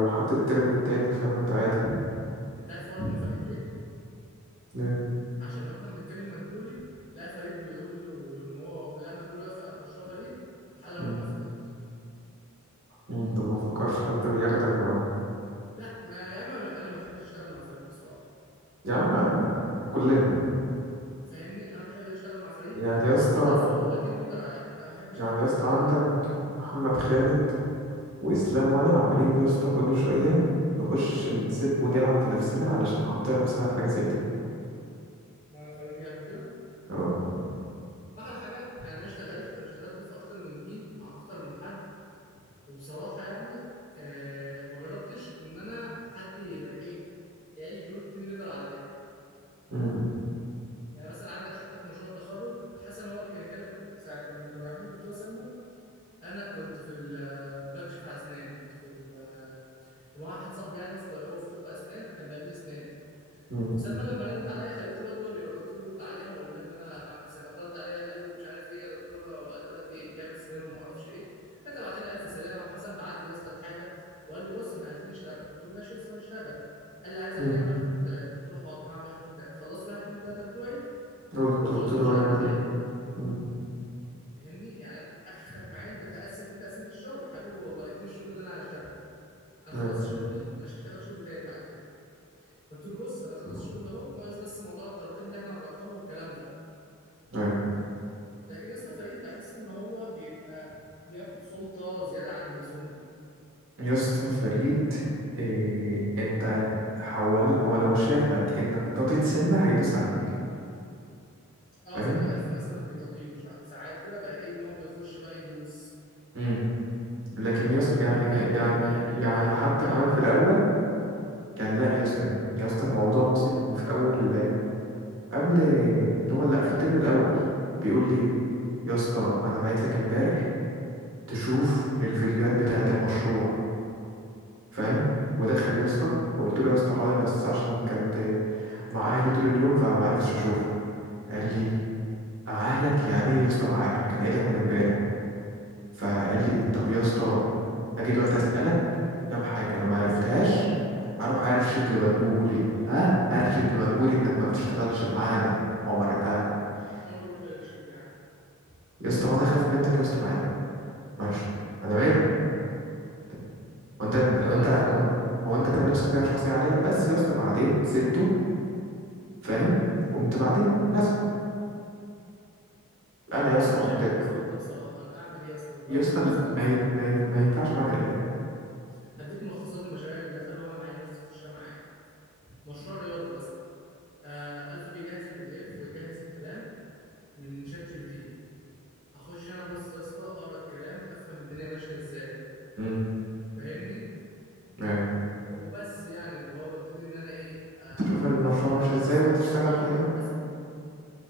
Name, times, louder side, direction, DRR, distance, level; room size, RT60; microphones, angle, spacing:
voice 1, 0.0-1.9 3.0-3.1 4.7-4.9 11.0-11.2 13.1-15.0 18.8-19.6 19.9-20.4 22.8-23.6 25.2-26.0 26.4-27.4 28.2-30.4 30.7-34.2 36.9-37.3 49.7-50.0 63.5-63.7 77.4-77.5 81.3-82.5 83.2-83.3 89.7-89.9 97.3-97.5 103.8-105.0 105.3-106.7 107.0-110.1 111.9-112.2 116.3-116.6 117.4-118.8 119.1-120.7 121.6-124.6 125.3-127.3 127.7-128.3 128.8-130.4 131.3-133.5 134.7-140.7 141.3-141.8 142.5-145.0 146.0-147.5 148.0-148.7 149.3-150.7 151.2-155.5 155.8-156.5 159.0-160.4 161.2-161.4 161.8-162.2 163.3-163.4 164.0-165.1 165.4-168.3 169.4-169.8 170.1-171.1 173.3-174.1 175.9-178.2 192.8-193.0 194.8-195.0 198.0-200.0, equal, 55° right, -8 dB, 0.9 m, -25 dB
voice 2, 2.6-3.6 5.4-6.8 7.1-10.3 10.7-11.5 15.7-18.2 21.3-22.8 23.1-26.1 35.5-36.5 38.1-41.8 42.7-43.6 43.9-47.0 47.6-48.8 50.9-55.5 56.2-58.5 58.8-62.9 63.3-63.4 63.7-71.2 71.6-73.9 74.3-76.6 77.0-80.8 81.6-82.6 84.3-89.0 89.6-91.8 92.7-96.5 98.5-100.7 101.0-102.9 111.8-115.9 117.9-120.2 157.0-158.1 164.5-165.0 173.6-176.6 178.9-181.8 182.6-183.5 184.2-186.6 187.3-188.3 189.1-192.3 193.6-194.0 195.4-198.2 198.4-199.1 199.6-199.9 200.2-200.3, left 1 dB, 35° left, -12 dB, 0.9 m, -40 dB
4.7 x 2.1 x 2.3 m, 2.5 s
head